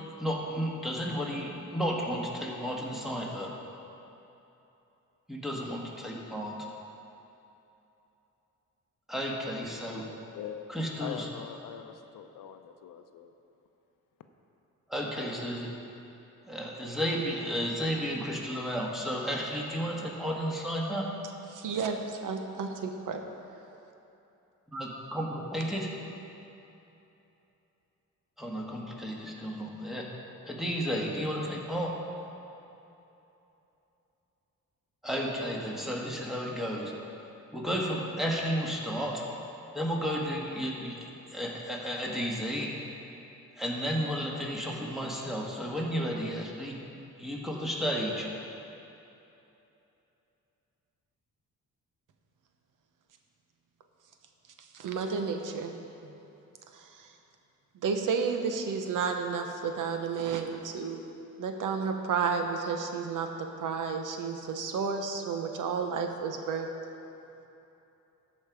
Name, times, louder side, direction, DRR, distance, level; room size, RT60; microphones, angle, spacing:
voice 1, 0.2-3.5 5.3-6.6 9.1-10.0 10.7-11.3 14.9-15.7 16.5-21.1 24.7-25.9 28.4-30.1 30.4-31.9 35.0-36.9 37.5-39.2 39.7-42.7 43.6-46.8 47.2-48.3, equal, ahead, -3 dB, 1.5 m, -32 dB
voice 2, 10.3-10.7 11.0-13.3, left 9 dB, 85° left, 8 dB, 0.6 m, -42 dB
voice 3, 21.5-23.2 54.6-55.7 56.0-56.2 56.7-57.1 57.7-61.0 61.4-66.7, right 5 dB, 75° right, 5 dB, 0.9 m, -32 dB
13.5 x 5.4 x 4.8 m, 2.9 s
cardioid pair, 105°, 31 cm